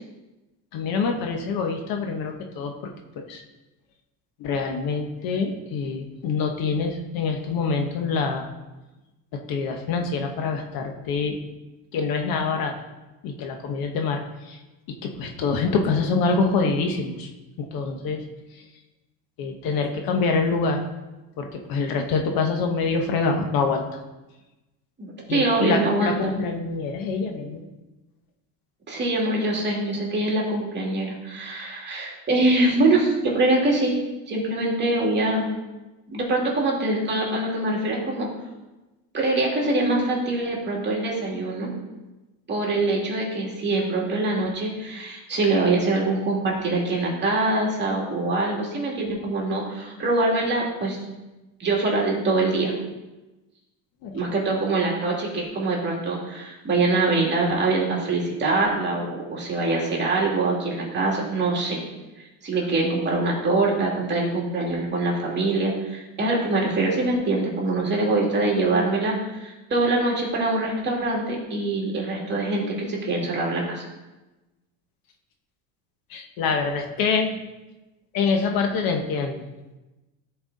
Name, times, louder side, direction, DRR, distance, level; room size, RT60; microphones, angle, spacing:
voice 1, 0.7-2.9 3.2-3.4 4.4-8.5 9.3-11.4 11.9-12.7 13.2-14.6 15.0-17.3 17.6-18.2 18.5-18.6 19.4-20.8 21.4-23.9 25.3-27.6 54.0-54.2 67.7-68.0 76.1-77.4 78.1-79.5, left 4 dB, 60° left, 4 dB, 1.2 m, -25 dB
voice 2, 25.0-26.3 28.9-34.0 34.3-35.5 36.1-38.3 39.1-41.7 42.5-51.0 51.6-52.7 54.1-61.8 62.4-73.8, right 2 dB, 25° right, -2 dB, 2.5 m, -24 dB
13.5 x 4.7 x 4.1 m, 1.1 s
cardioid pair, 140°, 40 cm